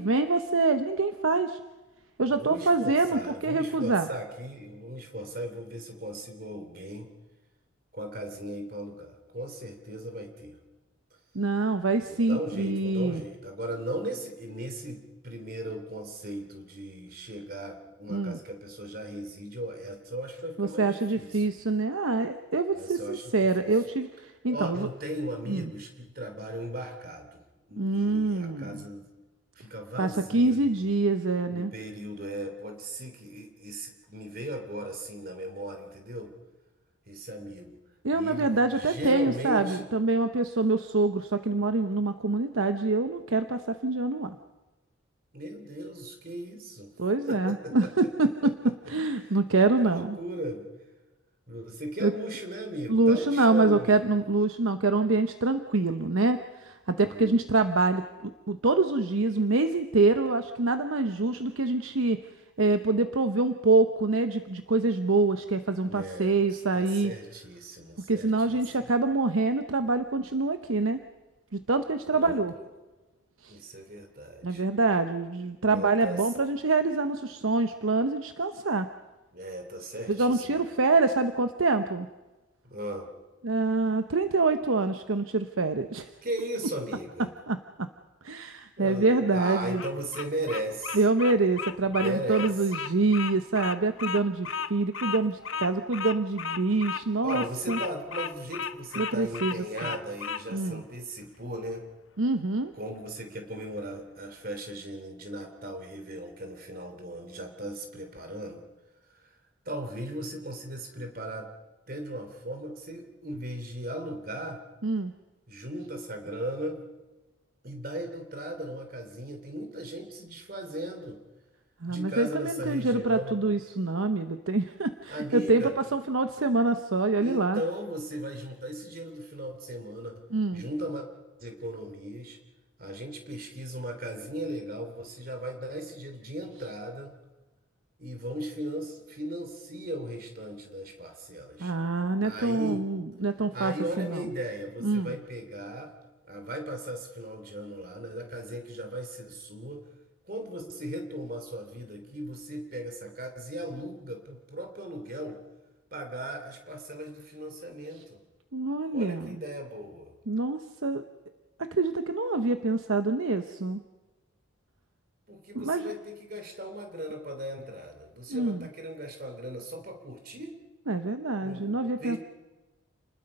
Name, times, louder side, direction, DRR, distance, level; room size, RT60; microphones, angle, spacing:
voice 1, 0.0-1.6 2.2-4.1 11.3-13.2 18.1-18.4 20.6-24.9 25.5-25.7 27.8-28.8 30.0-31.7 38.0-44.4 47.0-48.5 48.9-50.2 52.0-52.1 52.9-58.0 58.5-62.2 62.6-67.1 68.1-71.0 71.5-72.5 73.4-73.5 74.4-78.9 80.1-82.1 83.4-86.1 87.5-87.6 88.2-89.8 90.9-97.8 99.0-99.9 100.5-100.8 102.2-102.7 114.8-115.1 121.8-125.6 125.9-127.6 130.3-130.6 141.6-144.2 144.8-145.1 158.5-159.4 160.3-161.0 161.7-163.8 165.5-165.9 168.3-168.7 170.9-172.2, right 3 dB, 85° right, 9 dB, 1.0 m, -26 dB
voice 2, 2.3-7.1 7.9-10.6 12.0-21.5 22.8-23.7 24.5-27.4 27.7-29.1 29.5-30.9 31.5-36.3 37.1-37.8 38.1-39.8 45.3-46.9 47.3-48.1 48.4-48.7 49.2-49.3 49.8-50.7 51.5-54.0 57.0-57.4 65.8-68.9 72.1-72.7 73.5-74.6 75.6-76.2 79.3-80.7 82.6-83.1 86.2-87.3 88.4-91.0 92.0-92.5 97.2-101.8 102.7-108.6 109.1-109.4 109.6-111.5 111.9-114.6 115.5-116.8 117.6-121.2 121.9-123.4 125.1-125.7 127.2-130.2 130.5-131.1 131.4-132.4 132.8-137.1 138.0-141.7 142.2-142.9 143.5-145.9 146.2-149.9 150.2-155.4 155.9-158.2 158.9-160.1 165.3-170.5 171.4-172.2, right 1 dB, 45° right, 6 dB, 3.3 m, -37 dB
Bird vocalization bird call bird song, 89.6-100.4, left 6 dB, 75° left, 0.9 m, -34 dB
29.5 x 20.5 x 5.4 m, 1.1 s
head